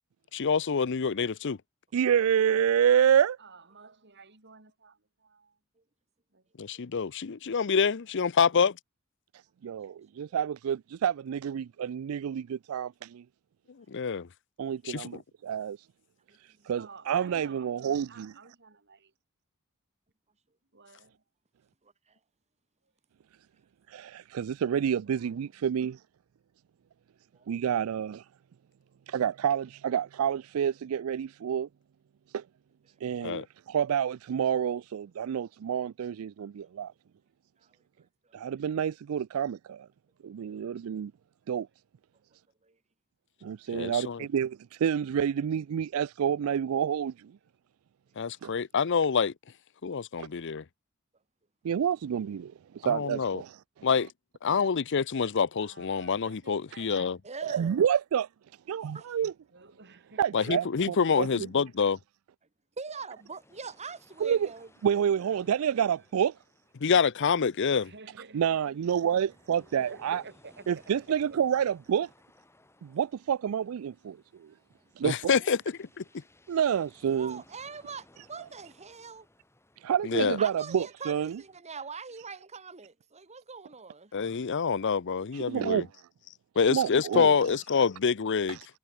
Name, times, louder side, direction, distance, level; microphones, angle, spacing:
voice 1, 0.3-1.6 6.6-8.8 13.9-14.3 14.8-15.1 33.2-33.4 43.7-44.2 48.2-49.3 49.8-50.6 52.8-53.4 53.8-54.1 54.4-57.2 60.3-62.0 66.8-67.9 75.0-76.0 80.0-80.4 84.1-85.8 86.6-88.6, left 6 dB, 60° left, 0.6 m, -26 dB
voice 2, 1.9-3.4 9.6-13.2 14.6-15.8 16.4-18.3 23.9-26.0 27.5-28.2 29.1-31.7 32.3-32.4 33.0-36.9 38.3-39.9 40.2-41.1 41.5-41.7 43.4-47.3 48.4-48.5 50.2-50.3 51.6-53.6 54.5-54.6 57.4-58.3 58.7-59.3 60.2-61.5 64.2-64.5 64.8-66.3 68.3-70.2 70.7-72.1 72.8-74.5 75.0-75.3 76.5-77.4 79.8-81.4 85.3-86.1 86.7-87.3 88.5-88.7, right 8 dB, 75° right, 0.4 m, -28 dB
voice 3, 3.4-5.6 6.3-6.5 7.4-8.1 9.8-10.0 16.7-19.1 20.7-21.2 25.0-25.6 28.8-29.0 55.6-57.2 59.5-60.7 64.9-66.4 67.7-68.8 69.6-71.4, right 4 dB, 55° right, 4.5 m, -53 dB
voice 4, 57.2-57.8 58.9-59.1 62.8-64.7 75.4-75.5 77.1-79.3 80.4-84.1, right 5 dB, 30° right, 1.6 m, -42 dB
sound 1, 63.2-81.6, left 1 dB, 10° left, 3.9 m, -63 dB
head